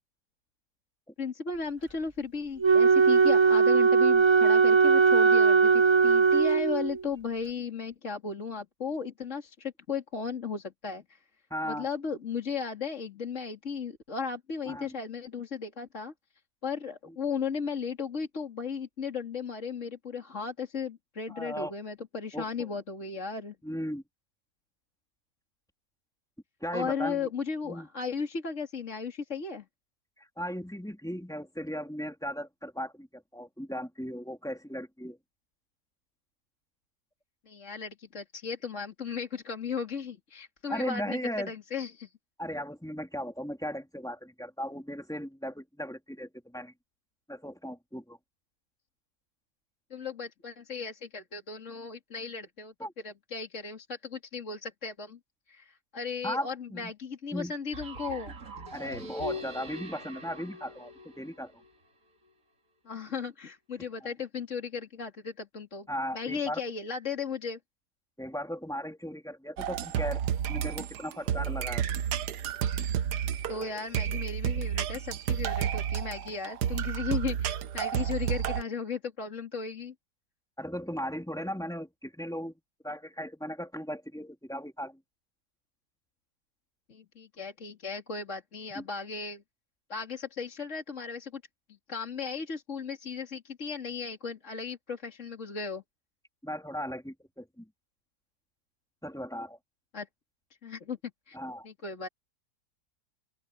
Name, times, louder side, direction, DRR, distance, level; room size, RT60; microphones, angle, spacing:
voice 1, 1.2-11.2 11.6-16.1 16.6-23.5 26.7-29.6 37.5-42.1 49.9-52.7 53.0-55.2 55.5-58.3 62.8-65.9 66.1-67.6 73.5-79.9 86.9-89.4 89.9-91.4 91.9-95.8 99.9-100.1 100.6-101.0 101.3-101.4 101.6-102.1, left 5 dB, 45° left, 2.9 m, -36 dB
Wind instrument woodwind instrument, 2.6-7.0, right 5 dB, 20° right, 1.1 m, -20 dB
voice 2, 11.5-11.9 14.6-14.9 17.1-17.2 21.3-21.7 22.3-22.7 23.6-24.0 26.6-27.3 27.6-27.9 30.2-35.2 40.7-41.5 42.4-46.7 47.3-48.2 52.8-52.9 56.2-56.9 57.3-57.5 58.7-60.9 61.2-61.5 65.9-66.6 68.2-71.8 80.6-82.5 82.8-85.0 88.7-88.8 96.4-97.7 99.0-99.6 101.3-101.7, equal, ahead, 2.8 m, -37 dB
sound 1, 57.7-61.7, left 1 dB, 55° right, 2.8 m, -41 dB
sound 2, 69.6-78.6, right 9 dB, 80° right, 1.4 m, -31 dB
open air
omnidirectional pair, 1.7 m